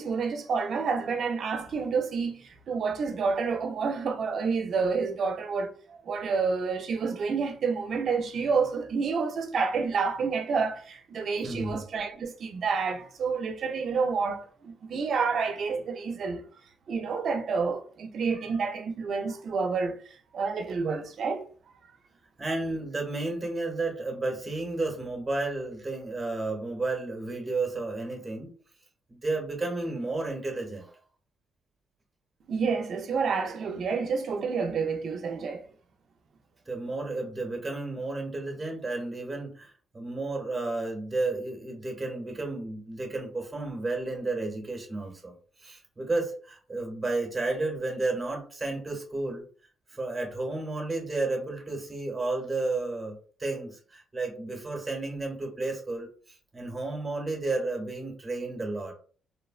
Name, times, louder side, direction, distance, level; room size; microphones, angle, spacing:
voice 1, 0.0-16.4 16.9-20.0 20.3-21.4 32.5-35.6, right 5 dB, 60° right, 0.6 m, -29 dB
voice 2, 11.4-11.8 22.4-28.5 29.1-30.9 36.6-45.3 45.6-49.4 49.9-58.9, right 2 dB, 20° right, 1.0 m, -32 dB
3.2 x 2.1 x 2.4 m
cardioid pair, 90°, 0 cm